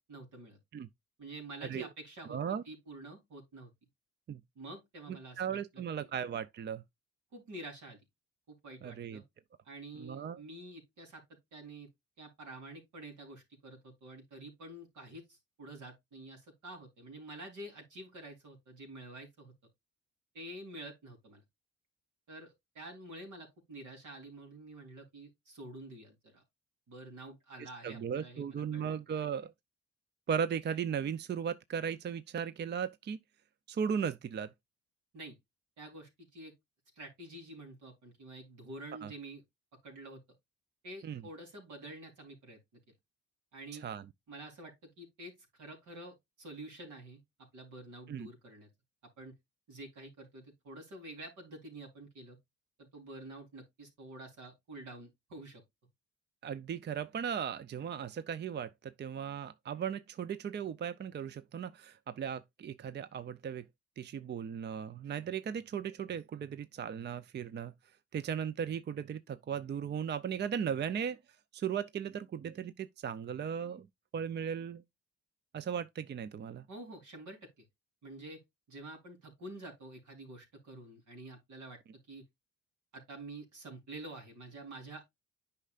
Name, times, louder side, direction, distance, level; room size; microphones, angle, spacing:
voice 1, 0.1-0.6 1.2-3.7 4.6-5.6 6.0-6.1 7.3-8.0 8.5-9.2 9.6-11.2 11.5-11.9 12.2-19.5 20.3-21.4 22.3-26.4 26.9-28.9 35.1-35.4 35.8-36.5 37.0-39.4 39.8-40.2 40.8-42.6 43.5-43.8 44.3-48.7 49.2-49.3 49.7-52.4 52.8-55.6 76.7-77.7 78.0-78.4 78.7-82.2 82.9-85.0, right 1 dB, 75° right, 4.0 m, -48 dB
voice 2, 2.3-2.6 4.3-4.4 5.1-6.8 8.8-9.2 10.0-10.4 27.6-29.5 30.3-33.2 33.7-34.5 39.0-39.1 41.0-41.2 43.8-44.1 48.1-48.3 56.4-63.6 64.0-67.7 68.1-71.2 71.5-73.9 74.1-74.8 75.5-76.7, right 7 dB, 35° right, 0.5 m, -37 dB
9.8 x 5.6 x 2.4 m
cardioid pair, 90°, 30 cm